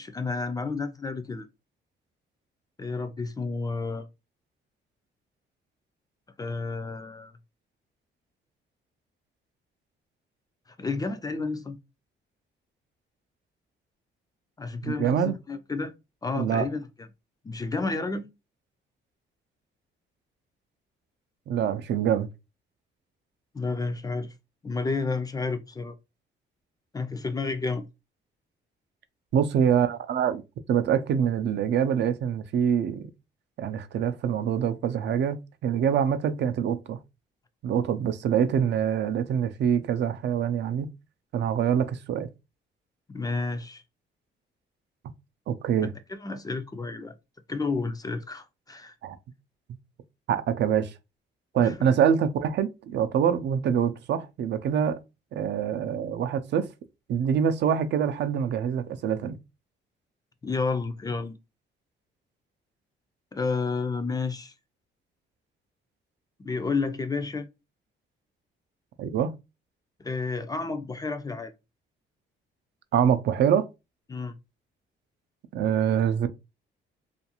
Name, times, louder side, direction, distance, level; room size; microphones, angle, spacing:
voice 1, 0.0-1.5 2.8-4.1 6.4-7.3 10.8-11.8 14.6-15.9 16.2-16.9 17.4-18.3 23.5-24.3 24.6-26.0 26.9-27.9 43.1-43.8 46.1-47.1 47.5-48.9 51.6-51.7 60.4-61.3 63.3-64.5 66.4-67.5 70.0-71.5 74.1-74.4, left 4 dB, 20° left, 0.3 m, -31 dB
voice 2, 14.8-15.4 16.4-16.7 21.5-22.3 29.3-30.4 30.7-33.1 33.6-35.4 35.6-37.0 37.6-40.9 41.3-42.3 45.5-45.9 49.0-49.2 50.3-50.9 51.5-55.0 55.3-56.7 57.1-59.4 69.0-69.4 72.9-73.6 75.5-76.3, right 8 dB, 60° right, 0.4 m, -25 dB
2.5 x 2.3 x 2.8 m
cardioid pair, 90°, 20 cm